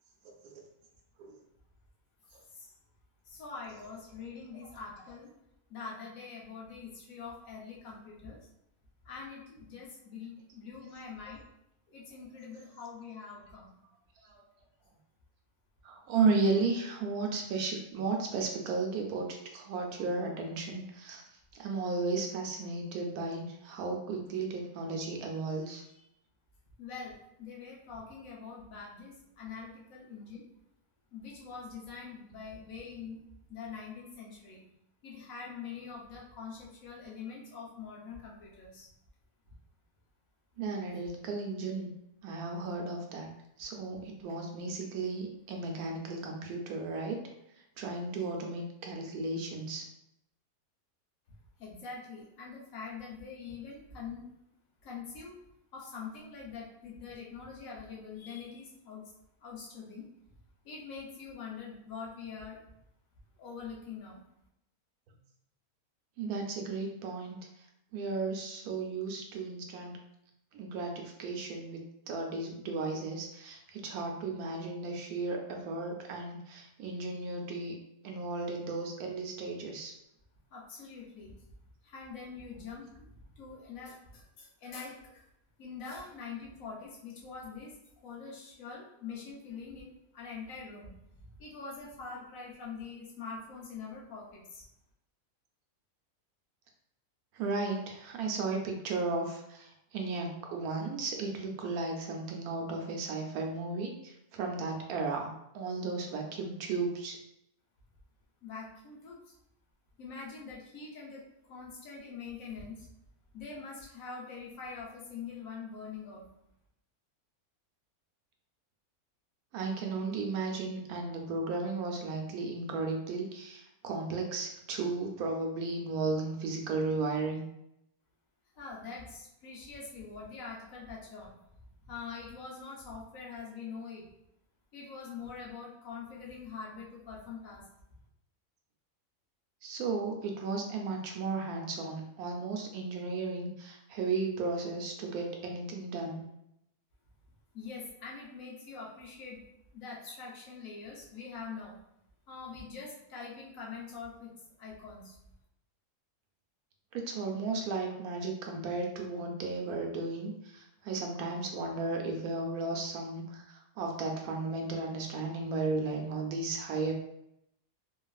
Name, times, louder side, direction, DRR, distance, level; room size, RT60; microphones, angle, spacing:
voice 1, 3.3-5.3 5.7-8.4 9.0-11.4 11.9-13.8 25.9-26.0 26.8-30.4 31.1-33.2 33.5-34.6 35.0-38.9 51.6-54.3 54.8-55.4 55.7-59.0 59.4-60.1 60.6-62.6 63.4-64.2 80.5-81.3 81.8-85.2 85.6-87.7 88.0-94.7 108.4-109.3 110.0-112.9 113.3-116.2 128.5-131.4 131.9-134.1 134.7-137.6 147.5-149.4 149.7-151.8 152.3-155.2, left 5 dB, 70° left, -3 dB, 1.1 m, -44 dB
voice 2, 15.8-21.3 21.6-25.8 40.6-41.9 42.2-43.3 43.6-47.2 47.8-49.8 66.2-67.4 67.9-70.0 70.5-71.8 72.1-77.7 78.0-79.9 97.3-107.2 119.5-127.4 139.6-146.2 156.9-166.9, right 3 dB, 85° right, 1 dB, 1.1 m, -34 dB
3.1 x 2.3 x 2.3 m, 0.79 s
omnidirectional pair, 1.6 m